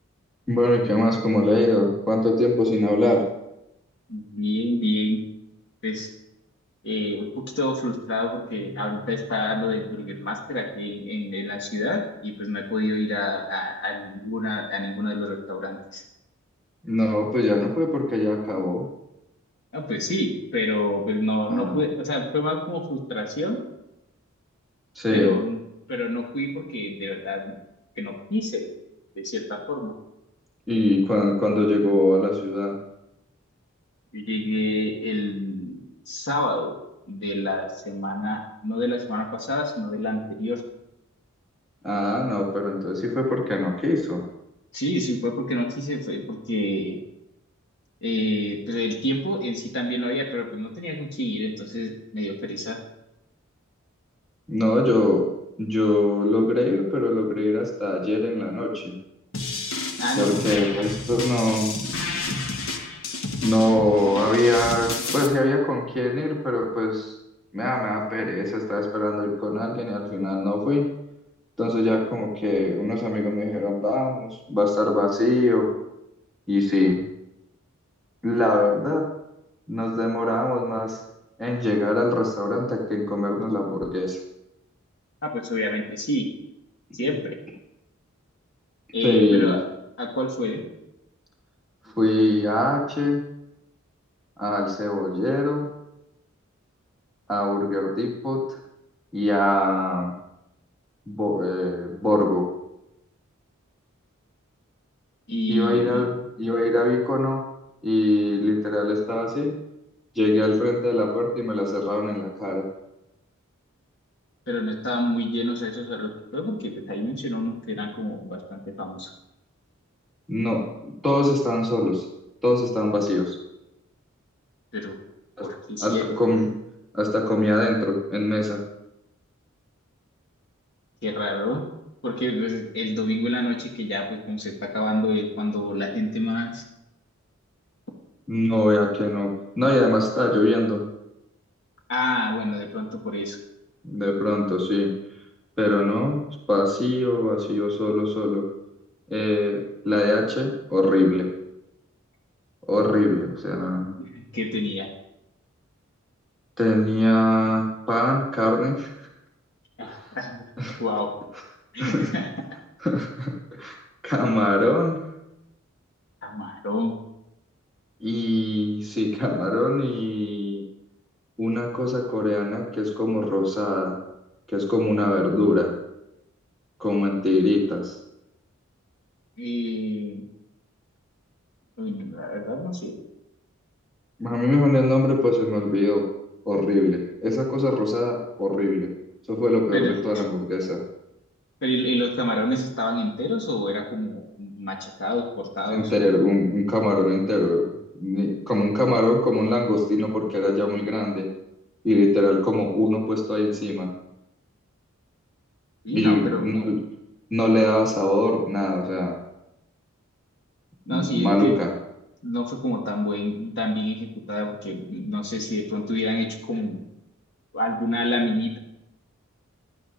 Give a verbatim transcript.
Bueno, ¿y qué más? ¿Cómo le ha ido? ¿Cuánto tiempo sin hablar? Bien, bien. Pues eh, un poquito frustrado porque ahorita está lo del Burger Master aquí en, en la ciudad y pues no he podido ir a, a, a ninguna, a ninguno de los restaurantes. No, pues ya no fue porque ya acabó. Ah, pues sí, pero pues no, no Ah, pude, o sea, fue más como frustración, sí. pero, pero no fui porque de verdad que no quise, de cierta forma. ¿Y cuan- cuando llegó a la ciudad? Yo llegué el sábado de la semana, no de la semana pasada, sino de la anterior. Ah, no, pero entonces sí fue porque no quiso. Sí, sí, fue porque no quise, fue porque eh, pues el tiempo en sí también lo había, pero pues no tenía con quién ir, entonces me dio pereza. No, yo, yo logré ir, pero logré ir hasta ayer en la noche. Ah, no. Porque esto no, no había, pues sí había con quién ir, pero pues me da, me da pereza, estaba esperando ir con alguien y al final no fui. Entonces ya como que unos amigos me dijeron, vamos, va a estar vacío. Y sí, la verdad, nos demoramos más en llegar al restaurante que en comernos la hamburguesa. Ah, pues obviamente sí, siempre. Eh, pero Sí, ¿a, a cuál fue? fui a H, al Cebollero, a Burger Depot y a Bo- eh, Borgo. Iba a ir a, Y, iba a ir a Vícono y literal estaba así. Llegué al frente de la puerta y me la cerraron en la cara. pero no estaban muy llenos esos a lo que fue, porque pues, ahí mencionó uno que era como bastante famoso. No, todos estaban solos, todos estaban vacíos. Pero, ¿por qué Hasta, sí? com- hasta comí adentro, en mesa. Qué raro, porque pues, el domingo en la noche que ya pues como se está acabando es cuando la gente más... No, vea que no. No, y además está lloviendo. Ah, bueno, de pronto por eso. De pronto, sí. Pero no, vacío, vacío, solo, solo. Eh, la de H, horrible. Horrible. O sea, no. ¿Qué tenía? Tenía pan, carne. Wow. Camarón Camarón. y sí, camarón y una cosa coreana que es como rosada, que es como una verdura, como en tiritas. Y, uy, la verdad no sé. A mí me el nombre, pues se me olvidó. Horrible. Esa cosa rosada, horrible. Eso fue lo peor Pero, de toda la hamburguesa. pero ¿y y los camarones estaban enteros o era como machacados, cortados? Entero, un, un camarón entero. Ni- Como un camarón, como un langostino, porque era ya muy grande. Y literal, como uno puesto ahí encima. Y Y no, pero no, no le daba sabor, nada, o sea, no, sí, maluca. que no fue como tan buen, tan bien ejecutada porque no sé si de pronto hubieran hecho como alguna laminita.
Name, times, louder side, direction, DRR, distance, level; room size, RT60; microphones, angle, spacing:
voice 1, 0.5-3.2 16.8-18.9 21.5-21.8 25.0-25.3 30.7-32.8 41.8-44.2 54.5-55.2 55.6-58.9 60.2-61.8 63.4-67.1 67.5-70.9 71.6-75.7 76.5-77.0 78.2-79.0 79.7-81.0 81.4-84.2 89.0-89.5 91.8-93.2 94.4-95.7 97.3-98.6 99.1-100.1 101.1-102.5 105.5-107.4 107.8-109.6 110.2-112.7 120.3-122.0 122.4-123.4 125.4-125.5 125.8-126.5 126.9-128.6 138.3-140.8 143.8-144.9 145.6-148.5 149.1-151.3 152.7-153.9 156.6-158.9 160.6-160.8 161.8-162.1 162.8-163.8 164.0-165.0 168.0-170.6 171.4-174.0 174.5-175.7 176.8-178.0 184.2-186.0 186.5-188.9 189.3-190.8 195.7-197.7 198.0-201.3 201.8-203.9 205.9-206.8 207.3-209.2 210.9-211.7, left 1 dB, ahead, -3 dB, 1.8 m, -22 dB
voice 2, 4.1-5.2 5.8-6.1 6.8-16.0 19.7-23.6 25.1-25.6 25.9-27.6 28.0-28.7 29.1-29.9 34.1-36.7 37.1-40.6 44.7-47.0 48.0-52.8 60.0-60.4 85.2-86.3 86.9-87.4 88.9-89.6 90.0-90.6 105.3-106.1 114.5-119.1 124.7-125.0 125.4-126.2 131.0-131.6 132.0-136.6 141.9-143.4 154.1-154.9 159.8-161.1 161.7-162.3 166.2-166.9 179.4-180.2 181.8-183.0 189.7-190.2 191.6-196.1 205.8-206.5 210.9-211.5 212.2-216.8 217.5-218.6, left 1 dB, 55° left, 1 dB, 1.6 m, -27 dB
sound 1, 59.3-65.3, left 3 dB, 70° left, 1.2 m, -30 dB
16.0 x 11.0 x 2.6 m, 0.86 s
head